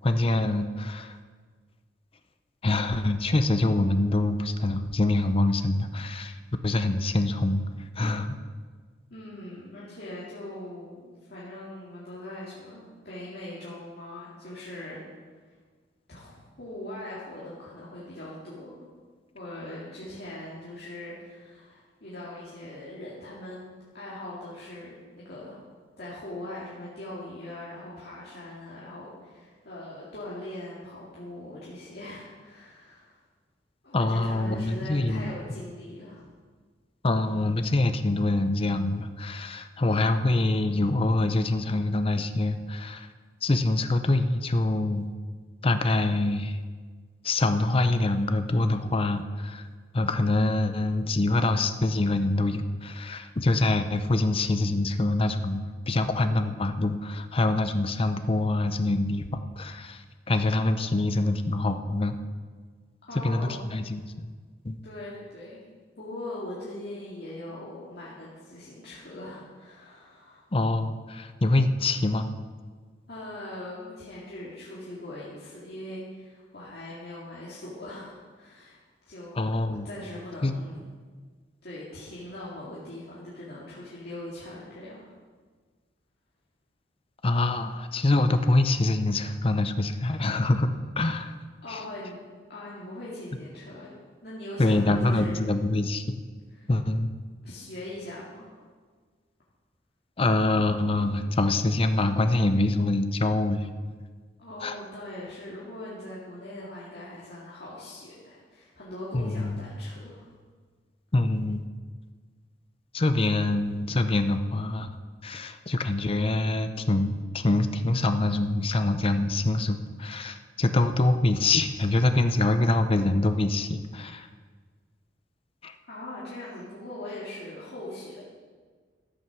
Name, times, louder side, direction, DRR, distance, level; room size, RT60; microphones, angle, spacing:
voice 1, 0.0-1.2 2.6-6.3 6.6-7.6 8.0-8.4 33.9-35.3 37.0-43.1 43.4-45.1 45.6-46.6 47.2-49.6 49.9-62.2 63.2-64.1 64.6-64.8 70.5-72.3 79.4-79.9 80.4-80.5 87.2-91.3 91.7-91.8 94.6-96.2 96.7-97.1 100.2-103.7 104.6-104.7 109.1-109.6 111.1-111.6 112.9-114.9 115.2-124.3 125.6-125.7, left 2 dB, 30° left, 9 dB, 0.6 m, -25 dB
voice 2, 9.1-15.0 15.4-15.5 16.1-18.9 19.3-25.6 26.0-33.2 33.8-36.3 63.1-63.7 64.8-65.7 66.0-70.4 73.1-78.8 79.1-80.8 81.6-85.2 91.6-92.2 92.5-93.9 94.2-95.5 96.5-96.7 97.4-98.6 104.4-110.4 125.8-128.2, left 1 dB, 65° left, -8 dB, 2.2 m, -41 dB
14.0 x 6.1 x 6.1 m, 1.5 s
head